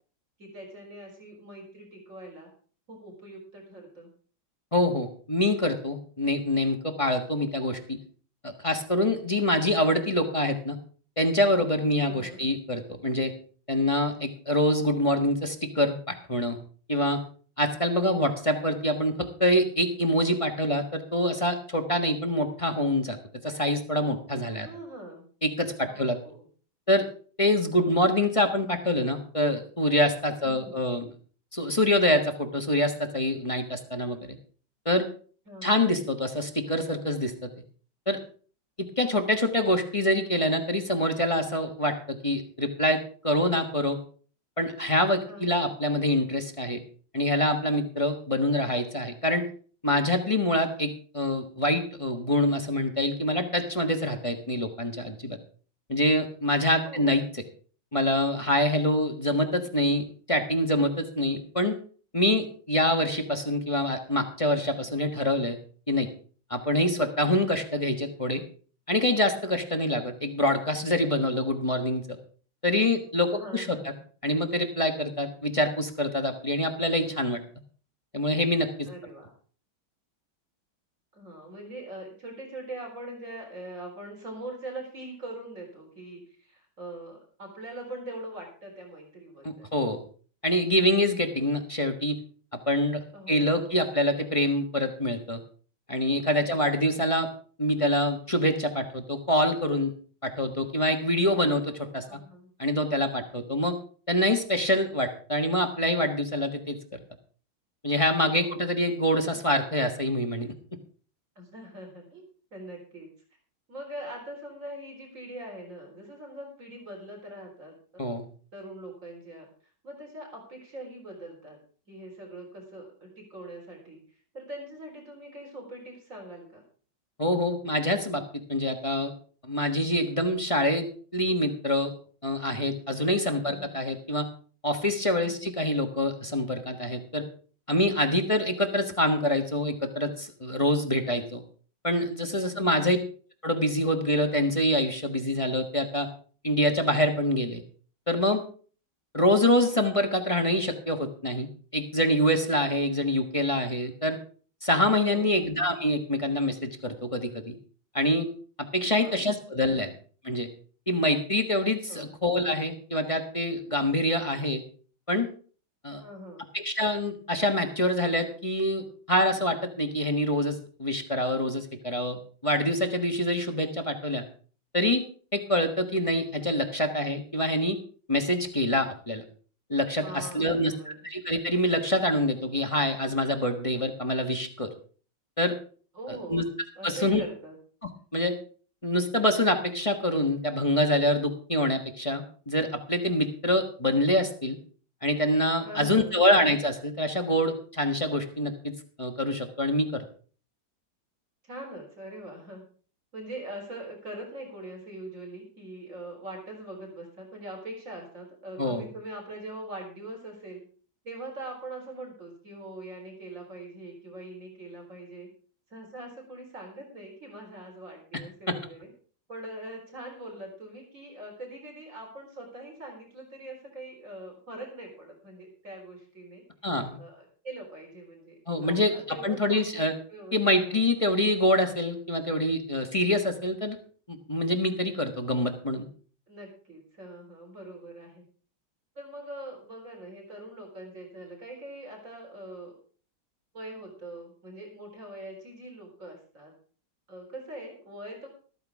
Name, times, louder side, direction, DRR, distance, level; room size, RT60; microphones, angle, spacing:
voice 1, 0.4-2.5 2.9-4.1 12.0-12.5 24.5-25.3 25.8-26.5 27.7-28.1 30.4-30.9 35.5-35.9 45.3-45.7 56.8-57.1 73.3-74.0 78.9-79.3 81.1-89.7 93.1-93.8 96.4-96.9 102.1-102.5 108.2-108.8 111.4-112.2 112.5-113.1 113.7-117.8 118.5-119.5 119.8-121.6 121.9-124.0 124.3-126.6 133.3-133.8 135.2-135.5 142.5-142.9 155.0-155.5 158.9-159.2 159.6-159.9 161.9-162.1 166.0-166.5 180.0-181.1 185.9-186.4 186.8-187.6 195.6-196.2 201.4-202.6 203.1-210.6 211.0-215.3 215.7-218.9 219.3-226.4 227.0-230.3 230.7-231.1 236.3-238.2 239.0-242.7 243.5-246.5 247.1-248.3, right 1 dB, 40° right, 1 dB, 4.5 m, -42 dB
voice 2, 4.7-8.0 8.4-10.8 11.2-13.3 13.7-16.6 16.9-17.2 17.6-23.2 23.4-24.7 25.4-26.2 26.9-27.0 27.4-31.0 31.5-34.4 34.8-35.1 35.6-37.5 38.1-38.2 38.8-44.0 44.6-46.8 47.1-49.5 49.8-55.4 55.9-57.2 57.9-61.8 62.1-65.6 65.9-66.1 66.5-68.4 68.9-72.2 72.6-73.8 74.2-77.4 78.1-78.9 89.4-90.0 90.4-92.2 92.7-95.4 95.9-97.3 97.6-99.9 100.2-102.2 102.6-103.7 104.1-106.8 107.8-110.5 118.0-118.3 127.2-128.2 128.5-129.1 129.4-130.9 131.1-131.9 132.2-134.3 134.6-137.2 137.7-141.4 141.8-143.0 143.4-146.1 146.4-147.6 148.1-148.4 149.1-154.2 154.6-157.5 157.9-158.3 158.7-159.9 160.2-160.5 160.9-164.6 165.1-165.3 165.8-166.0 166.5-174.2 174.7-175.0 175.3-177.8 178.1-179.2 179.7-180.7 181.1-184.7 185.4-185.5 186.3-186.4 186.8-187.2 188.1-188.3 188.8-194.6 195.0-198.7 199.0-200.0 208.6-208.8 218.5-218.6 226.6-227.0 228.5-228.9 229.2-229.9 230.3-233.8 234.1-235.9, left 1 dB, 20° left, 4 dB, 1.1 m, -25 dB
14.0 x 13.5 x 3.6 m, 0.42 s
omnidirectional pair, 2.2 m